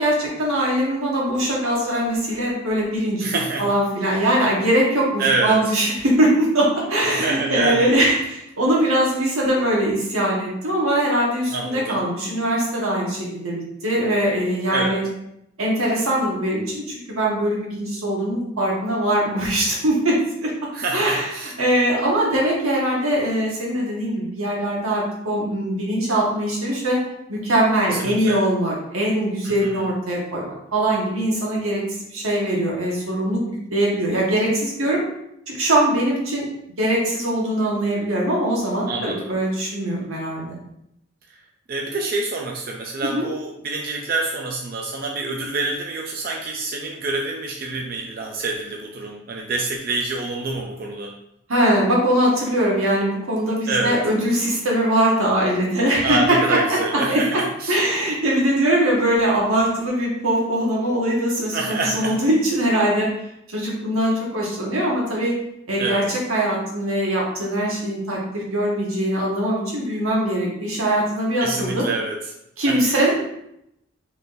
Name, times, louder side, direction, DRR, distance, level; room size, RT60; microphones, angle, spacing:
voice 1, 0.0-15.0 15.6-20.5 20.9-27.0 27.3-33.4 33.7-35.0 35.5-36.4 36.8-40.6 43.0-43.3 51.5-56.8 57.1-57.2 57.7-63.1 63.5-65.4 65.7-71.9 72.6-73.1, right 1 dB, 90° right, -3 dB, 1.3 m, -21 dB
voice 2, 3.2-3.7 5.2-5.6 7.1-7.9 11.5-12.0 14.7-15.0 20.7-21.5 27.8-28.4 29.4-29.9 38.9-39.3 41.3-41.4 41.7-51.1 53.7-54.0 56.0-57.8 61.5-62.2 65.8-66.1 71.4-72.2 72.6-72.8, right 3 dB, 45° right, 1 dB, 0.4 m, -26 dB
3.8 x 3.7 x 2.6 m, 0.79 s
head